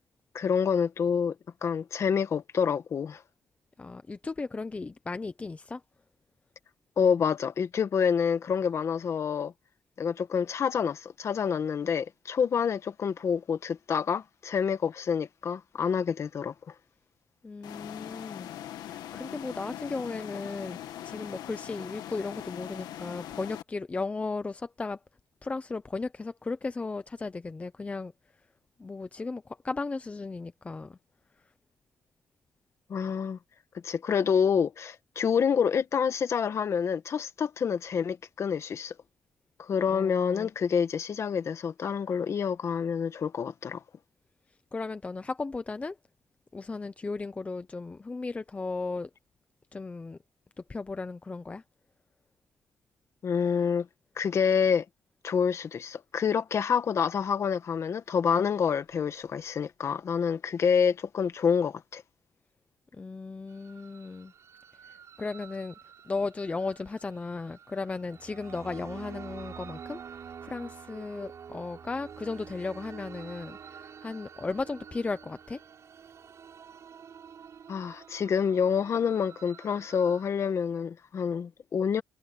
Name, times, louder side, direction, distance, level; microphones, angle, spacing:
voice 1, 0.3-1.3 1.6-3.2 7.0-9.5 10.0-16.7 32.9-33.4 33.8-38.9 39.6-43.8 53.2-53.9 54.2-54.9 55.2-62.0 77.7-82.0, left 7 dB, 45° left, 1.7 m, -27 dB
voice 2, 3.8-5.8 17.4-18.5 18.9-25.0 25.4-28.1 28.8-31.0 39.9-40.5 44.7-46.0 46.5-49.1 49.7-50.2 50.6-51.6 62.9-64.3 64.9-65.7 66.0-70.0 70.4-75.6, left 3 dB, 20° left, 0.8 m, -35 dB
sound 1, 17.6-23.6, left 12 dB, 80° left, 2.0 m, -41 dB
sound 2, 63.5-80.3, right 7 dB, 45° right, 6.9 m, -48 dB
cardioid pair, 125°, 7 cm